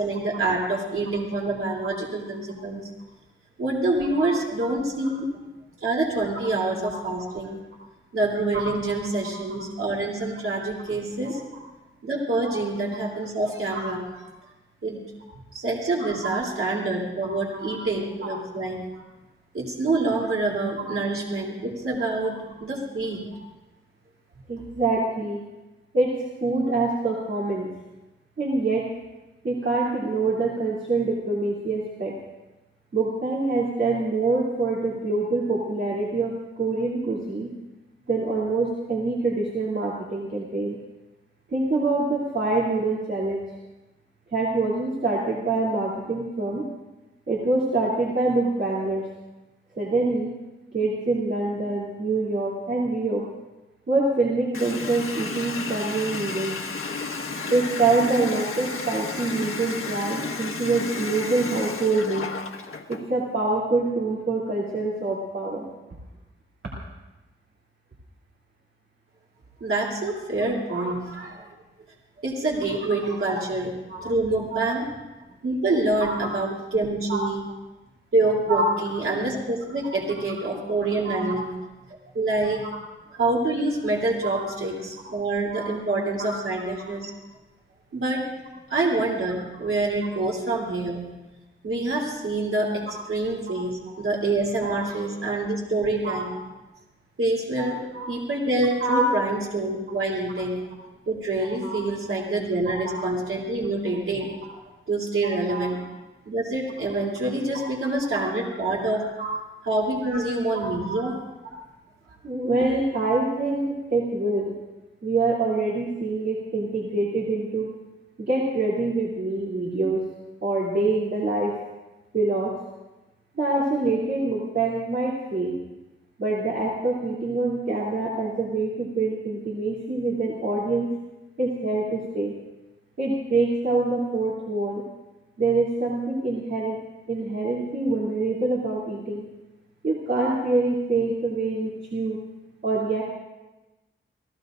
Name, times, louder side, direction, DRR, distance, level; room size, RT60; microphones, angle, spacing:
voice 1, 0.0-2.9 3.6-5.3 5.8-7.6 8.1-11.4 12.0-14.0 14.8-15.0 15.5-18.8 19.5-22.3 22.6-23.2 69.6-71.5 72.2-73.7 74.0-74.9 75.4-77.4 78.1-81.5 82.1-82.6 83.1-87.1 87.9-88.2 88.7-91.0 91.6-96.3 97.2-97.8 98.1-100.7 101.1-104.6 104.9-105.8 106.2-109.0 109.6-111.1, right 2 dB, 80° right, -3 dB, 3.3 m, -26 dB
voice 2, 24.5-25.4 25.9-26.1 26.4-27.7 28.4-28.8 29.4-32.1 32.9-37.5 38.1-40.8 41.5-43.4 44.3-46.7 47.3-49.1 49.7-50.3 50.7-53.3 53.9-56.5 57.5-62.3 62.9-65.7 70.7-70.8 73.9-74.0 74.5-74.6 76.0-76.3 77.1-77.2 78.5-78.6 81.0-81.2 82.5-82.6 85.5-85.7 86.2-86.3 94.6-94.8 96.0-96.3 97.6-97.7 97.9-98.1 98.8-99.0 101.6-101.8 102.8-102.9 105.2-105.6 107.5-107.6 109.2-109.3 110.0-110.2 110.5-110.9 112.2-114.5 115.0-117.7 118.2-120.0 120.4-121.5 122.1-122.5 123.4-125.5 126.2-130.9 131.4-132.4 133.0-134.8 135.4-136.8 137.1-139.2 139.8-142.2 142.6-143.0, right 3 dB, 60° right, -5 dB, 3.1 m, -25 dB
Water tap faucet, 54.5-63.1, left 4 dB, 80° left, 1.5 m, -32 dB
28.0 x 18.5 x 2.6 m, 1.1 s
wide cardioid pair, 120°, 21 cm